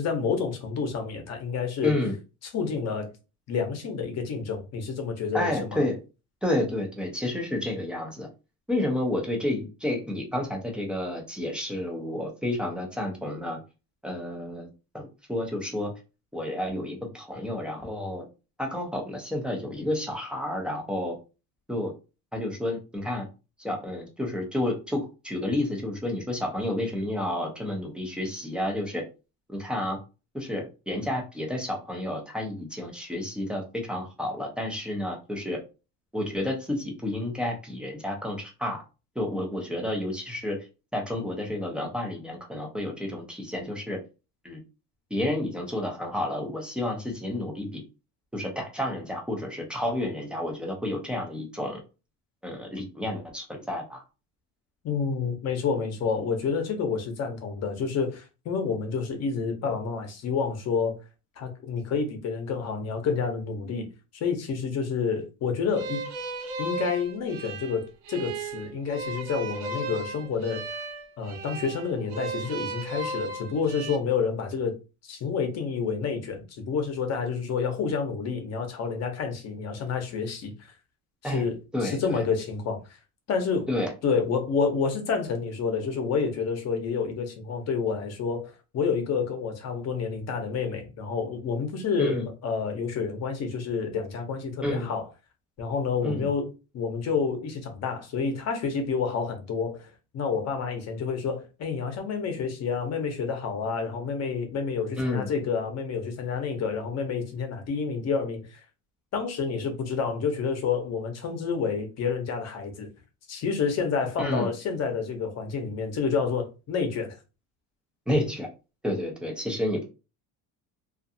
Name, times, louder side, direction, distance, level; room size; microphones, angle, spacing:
voice 1, 0.0-1.9 2.5-3.1 3.5-5.8 54.8-61.0 61.4-63.9 64.1-66.0 66.6-67.8 68.1-70.6 71.2-74.7 75.0-80.5 81.2-81.5 81.8-82.8 83.3-83.7 84.0-95.1 95.6-96.5 96.7-99.9 100.1-108.6 109.1-112.9 113.3-117.2, left 5 dB, 35° left, 0.7 m, -29 dB
voice 2, 1.8-2.1 5.3-6.0 6.4-8.3 8.7-13.6 14.0-14.7 14.9-15.9 16.3-18.2 18.6-21.2 21.7-21.9 22.3-23.3 23.6-29.0 29.5-30.0 30.3-35.6 36.1-38.8 39.2-40.7 40.9-44.0 44.4-44.6 45.1-47.8 48.3-51.8 52.4-54.0 81.2-81.5 81.7-82.2 83.7-83.9 92.0-92.3 94.6-94.9 96.0-96.3 105.0-105.3 114.2-114.5 118.1-118.5 118.8-119.8, left 1 dB, 5° right, 0.3 m, -30 dB
sound 1, 65.7-74.0, right 3 dB, 85° right, 0.7 m, -35 dB
2.4 x 2.3 x 2.6 m
cardioid pair, 150°, 43 cm